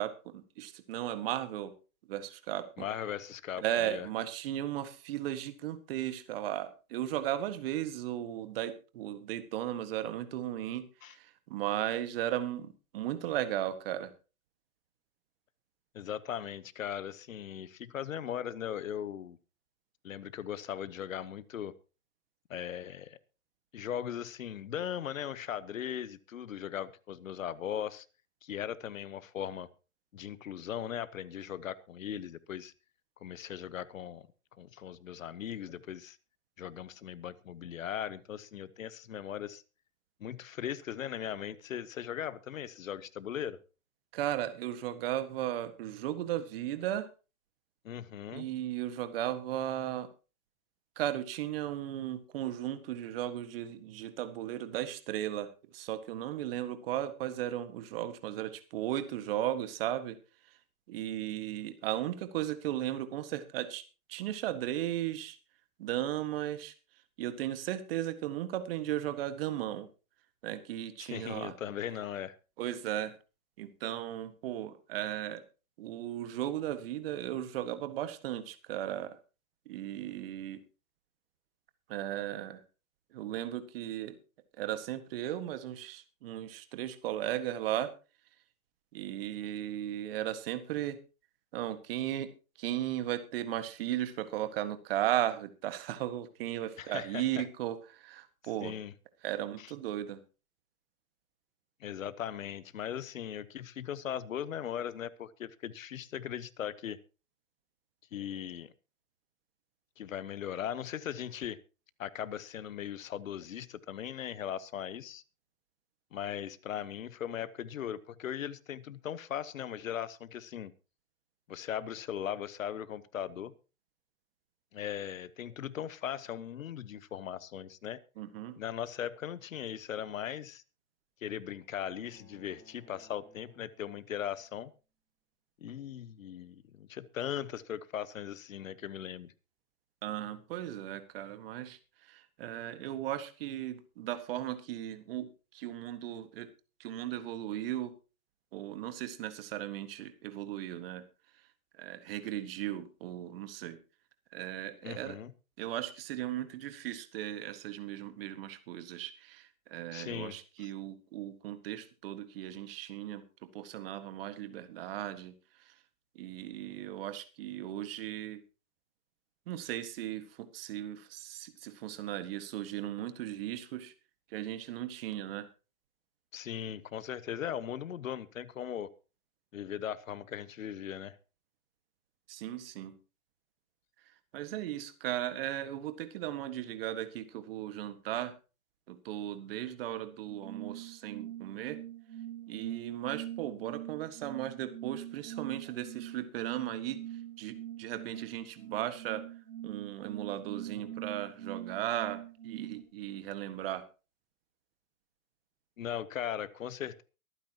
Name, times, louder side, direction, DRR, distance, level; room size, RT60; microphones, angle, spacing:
voice 1, 0.0-1.7 2.1-2.9 3.6-14.1 44.1-47.1 48.3-50.1 51.0-60.2 60.9-63.8 64.1-65.4 65.8-66.7 67.2-69.9 70.4-71.5 72.6-73.1 73.6-75.4 75.8-79.2 79.6-80.6 81.9-82.6 83.1-84.2 84.6-87.9 88.9-91.0 91.5-92.3 92.6-98.7 99.2-100.2 128.2-128.6 140.0-146.5 146.8-147.9 148.5-151.0 151.8-153.8 154.3-155.2 155.6-163.2 163.5-165.3 166.1-168.4 169.5-173.9 174.3-175.5 182.3-182.9 184.3-188.3 188.9-191.8 192.5-197.0 197.4-199.2 199.6-203.8, right 12 dB, 45° right, 10 dB, 1.7 m, -36 dB
voice 2, 2.8-4.1 11.0-11.1 15.9-19.4 20.0-21.7 22.5-23.2 23.7-28.1 28.4-29.7 30.1-32.7 33.2-34.3 34.6-36.2 36.6-39.6 40.2-43.6 47.8-48.5 71.0-72.4 96.8-97.4 98.6-98.9 99.6-99.7 101.8-107.0 108.1-108.7 110.0-111.6 112.0-115.2 116.1-120.7 121.5-123.5 124.7-128.0 128.6-130.6 131.2-134.7 135.6-139.3 154.8-155.3 159.9-160.7 176.3-178.9 179.5-181.2 205.8-207.0, left 9 dB, 70° left, 17 dB, 1.1 m, -39 dB
sound 1, 131.9-134.4, left 1 dB, 20° left, 7.1 m, -62 dB
sound 2, 190.3-202.8, right 12 dB, 75° right, 5.1 m, -43 dB
23.5 x 9.1 x 2.9 m, 0.32 s
hypercardioid pair, 140°, 42 cm